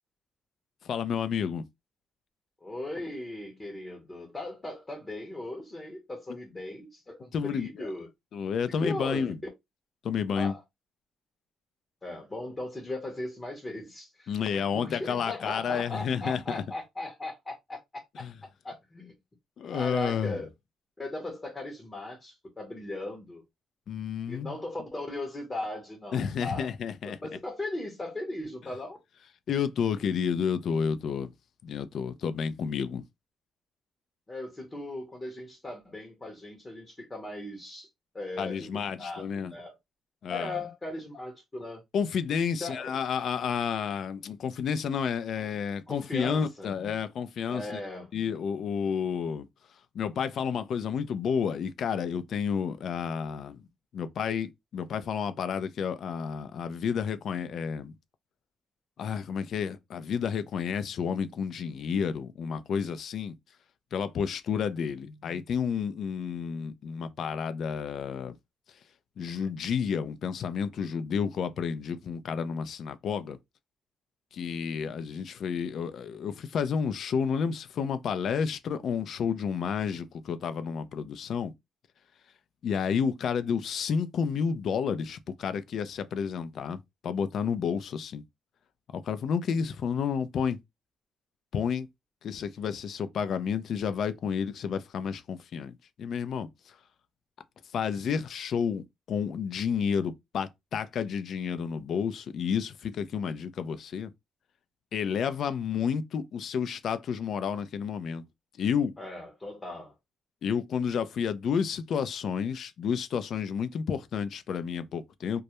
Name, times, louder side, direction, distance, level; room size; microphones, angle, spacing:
voice 1, 0.8-1.6 7.3-7.9 8.3-9.4 10.0-10.5 14.3-16.6 18.2-18.3 19.6-20.4 23.9-24.6 26.1-27.2 29.5-31.3 31.6-33.0 38.4-39.5 40.2-40.6 41.9-47.8 48.1-49.5 49.9-53.6 53.9-57.9 59.0-63.3 63.9-68.4 69.2-73.4 74.3-81.5 82.6-88.2 88.9-90.6 91.5-91.9 92.2-96.5 97.7-104.1 104.9-108.2 108.6-109.0 110.4-115.4, left 7 dB, 65° left, 0.3 m, -30 dB
voice 2, 2.6-8.1 8.8-9.3 10.4-10.6 12.0-18.2 18.6-19.1 19.7-20.5 21.0-23.4 24.3-26.7 27.0-29.0 34.3-37.9 38.1-39.7 40.3-41.8 42.6-42.8 45.4-45.5 45.9-46.8 47.5-48.1 109.0-109.9, left 2 dB, 25° left, 0.7 m, -38 dB
2.2 x 2.0 x 2.8 m
cardioid pair, 90°, 0 cm